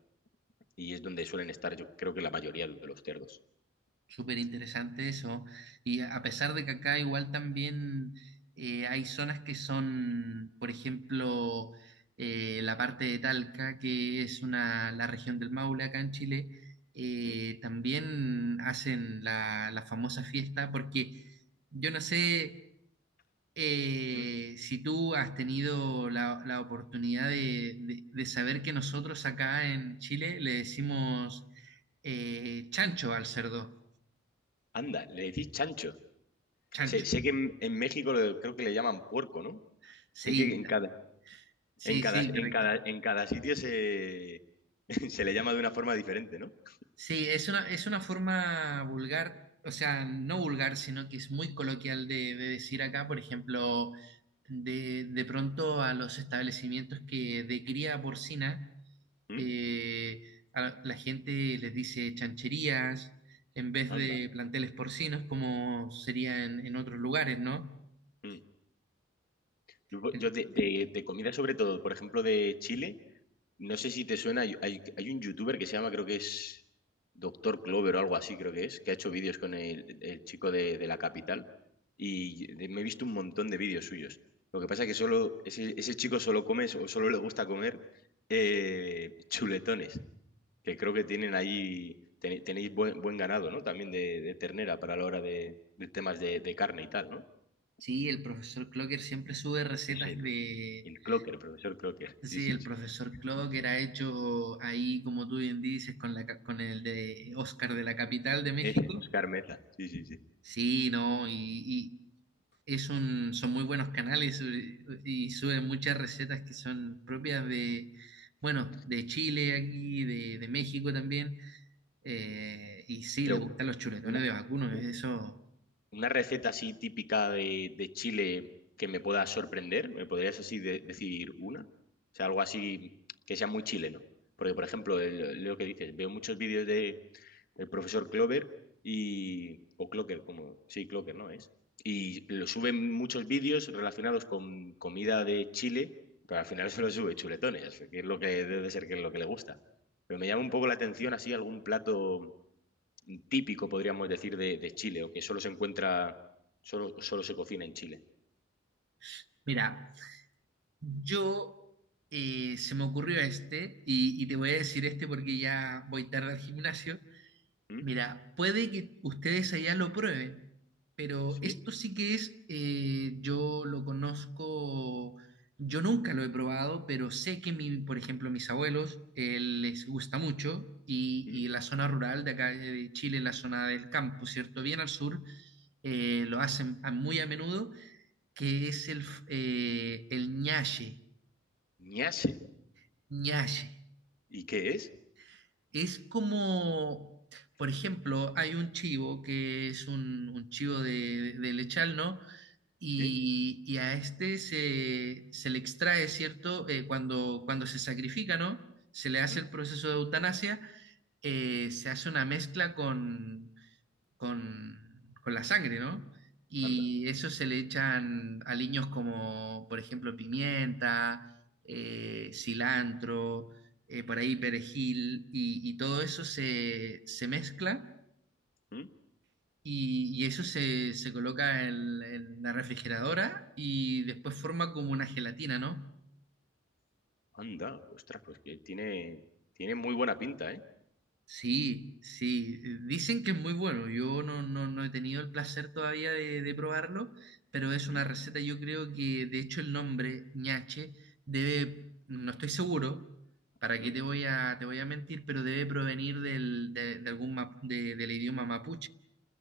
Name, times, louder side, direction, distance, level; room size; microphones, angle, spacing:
voice 1, 0.8-3.4 17.3-17.4 24.1-24.3 34.7-35.9 36.9-39.6 40.2-40.9 41.8-44.4 44.9-46.8 59.3-59.5 63.9-64.2 68.2-68.4 69.9-72.9 73.6-76.6 77.2-81.4 82.0-84.2 84.5-87.8 88.3-90.0 90.6-91.9 92.2-97.2 99.9-100.2 100.8-102.6 108.6-108.9 109.1-110.2 123.3-123.4 124.0-124.2 124.7-124.8 125.9-128.5 128.8-131.6 132.1-132.9 133.3-134.0 134.4-138.4 138.8-141.5 141.8-145.9 146.3-149.6 150.1-152.3 153.1-156.1 156.6-158.0 167.7-167.8 171.4-171.5 181.3-181.4 191.8-192.4 194.3-194.9 203.0-203.1 209.3-209.4 216.6-216.8 228.7-228.9 237.3-239.2 239.6-240.6 247.9-248.0 253.8-253.9, left 3 dB, 50° left, 1.3 m, -34 dB
voice 2, 4.1-8.3 8.6-16.6 16.9-21.2 21.7-22.6 23.6-31.8 32.0-33.7 36.7-37.0 39.8-40.6 41.3-41.4 41.8-42.6 47.0-49.4 49.6-54.2 54.5-58.6 59.4-63.1 63.6-67.7 70.1-70.2 97.8-100.8 102.2-109.0 110.4-112.0 112.7-121.6 122.0-125.3 159.0-160.2 160.8-161.5 162.1-167.2 167.8-170.4 171.0-175.3 175.6-185.5 185.8-188.0 188.4-191.0 193.1-193.7 195.3-195.4 195.7-202.5 202.8-208.6 208.9-210.9 211.2-213.5 214.2-216.0 216.5-221.3 221.6-223.5 223.9-227.9 229.6-235.8 241.3-251.0 251.3-253.0 253.6-258.9, right 4 dB, 60° right, 1.2 m, -34 dB
29.5 x 21.0 x 9.5 m
head